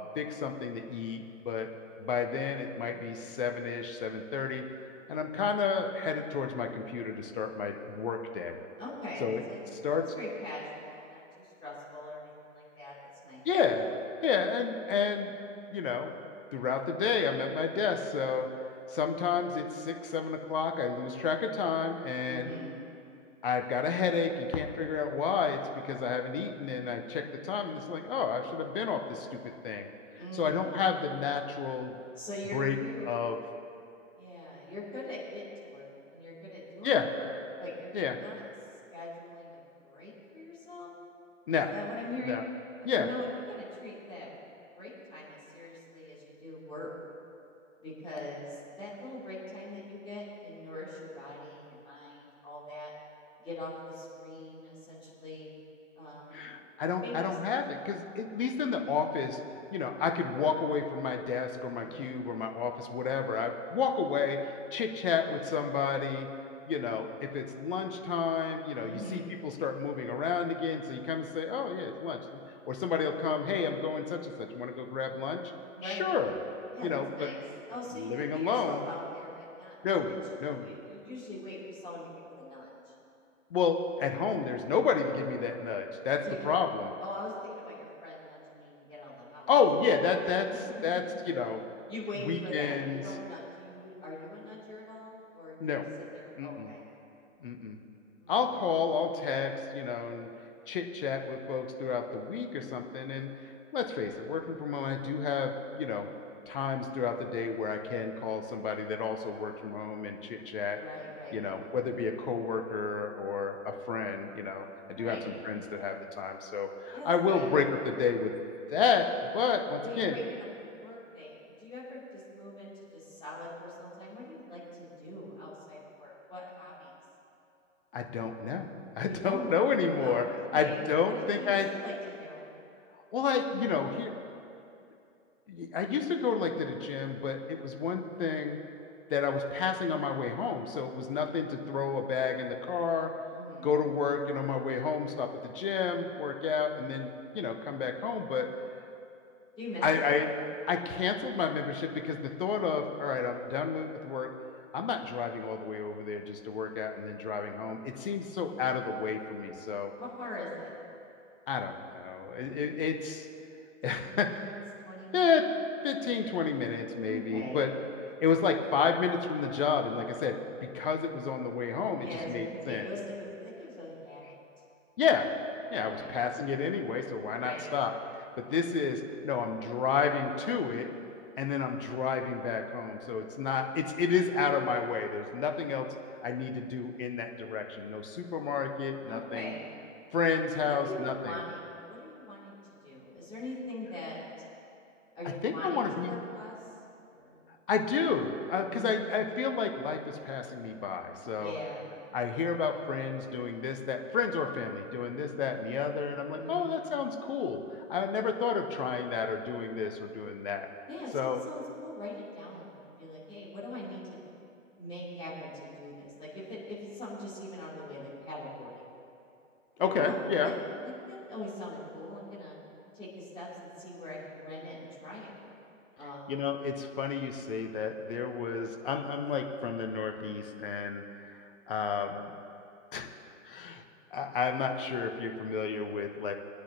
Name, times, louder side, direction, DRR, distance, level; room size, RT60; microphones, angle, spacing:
voice 1, 0.0-1.7 2.0-4.6 5.1-8.6 9.2-9.4 9.8-10.0 13.4-15.3 15.7-16.1 16.5-18.5 18.9-22.5 23.4-29.9 30.3-32.0 32.5-32.8 33.1-33.4 36.8-37.1 37.9-38.1 41.5-41.7 42.2-42.4 42.8-43.1 56.3-59.4 59.7-66.3 66.7-72.4 72.7-75.4 75.8-76.3 76.8-77.3 77.9-78.8 79.8-80.1 80.4-80.7 83.5-86.9 89.5-90.5 90.8-91.6 92.2-93.0 95.6-95.8 96.4-96.7 97.4-97.8 98.3-100.3 100.7-103.3 103.7-106.1 106.5-110.8 111.3-118.3 118.7-120.2 127.9-128.7 129.0-130.2 130.5-131.7 133.1-134.1 135.5-138.6 139.1-143.1 143.6-148.5 149.8-150.3 150.7-154.3 154.7-159.9 161.5-163.3 163.8-164.3 165.1-165.5 165.8-167.7 168.2-172.8 175.0-175.3 175.7-180.9 181.4-185.9 186.2-189.5 190.1-191.4 195.4-196.1 197.7-201.5 202.1-207.6 207.9-210.7 211.1-211.4 219.8-220.5 226.3-232.3 232.9-233.1 233.4-233.8 234.1-236.3, left 6 dB, 45° left, 5 dB, 1.0 m, -31 dB
voice 2, 8.8-13.0 13.2-13.5 22.2-22.8 30.2-30.8 32.2-33.2 34.1-37.3 37.6-38.4 38.9-40.9 41.7-42.4 42.8-44.3 44.8-46.9 47.8-52.9 53.4-55.5 56.0-56.5 57.0-57.3 61.8-62.1 68.8-69.3 75.7-76.1 76.7-77.4 77.7-79.8 80.0-82.9 86.2-86.4 87.0-89.5 90.4-90.9 91.9-95.8 96.1-96.8 98.2-98.5 110.7-111.4 114.9-115.2 116.9-117.5 119.8-126.9 129.0-132.5 143.3-143.7 149.6-150.1 160.0-160.7 163.9-164.5 164.8-165.4 167.0-167.6 171.9-174.3 175.8-176.2 177.3-177.7 189.0-189.6 190.6-194.2 195.1-196.6 197.0-197.4 198.7-199.1 201.2-201.9 206.3-206.8 210.9-214.2 214.8-218.7 219.8-220.5 220.8-222.6 222.9-225.3 226.0-226.5, left 2 dB, 10° left, -8 dB, 2.9 m, -42 dB
21.5 x 10.0 x 2.9 m, 2.6 s
figure-of-eight pair, 125°, 38 cm